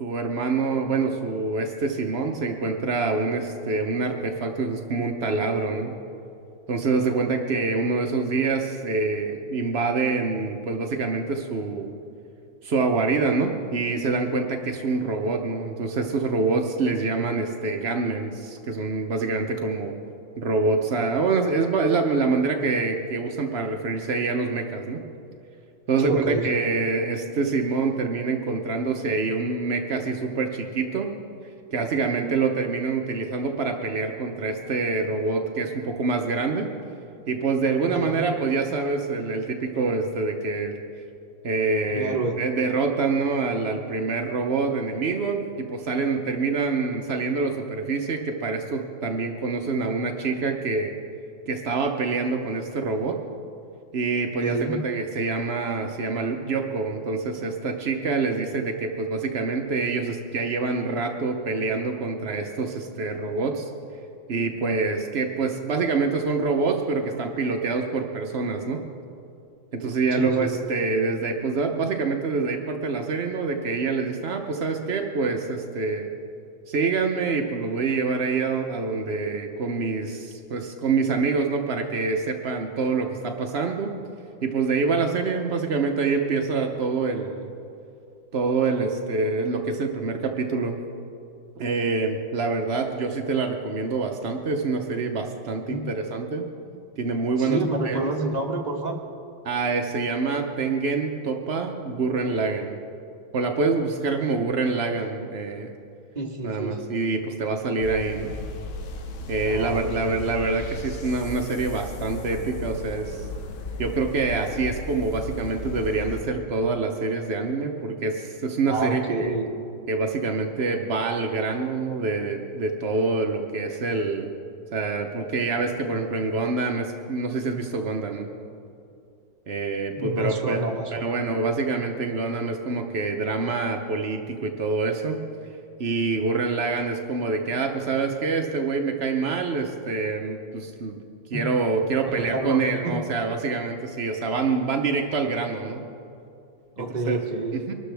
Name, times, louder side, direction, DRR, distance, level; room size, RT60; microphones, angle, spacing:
voice 1, 0.0-5.9 6.7-12.0 12.6-19.9 20.4-25.0 25.9-31.1 31.7-36.7 37.3-40.7 41.4-50.9 51.5-53.2 53.9-63.7 64.3-68.8 69.7-76.1 76.7-83.9 84.4-87.5 88.3-90.8 91.6-96.5 97.0-97.6 97.8-98.0 99.4-102.8 103.3-105.7 106.4-108.3 109.3-113.3 113.8-119.3 119.9-124.3 124.7-128.3 129.5-130.6 130.9-135.2 135.8-141.0 141.3-145.8 147.1-147.2 147.7-147.8, right 4 dB, 75° right, 3 dB, 0.5 m, -26 dB
voice 2, 26.0-26.5 37.9-38.3 41.9-42.4 54.4-54.8 70.1-70.6 95.7-95.8 97.4-99.0 106.1-106.8 109.4-110.2 118.7-119.5 129.9-130.8 141.3-141.5 142.0-142.6 146.8-147.6, right 2 dB, 25° right, 1 dB, 1.2 m, -28 dB
sound 1, 107.8-116.2, left 2 dB, 75° left, 1.7 m, -35 dB
23.5 x 13.0 x 3.4 m, 2.7 s
omnidirectional pair, 2.2 m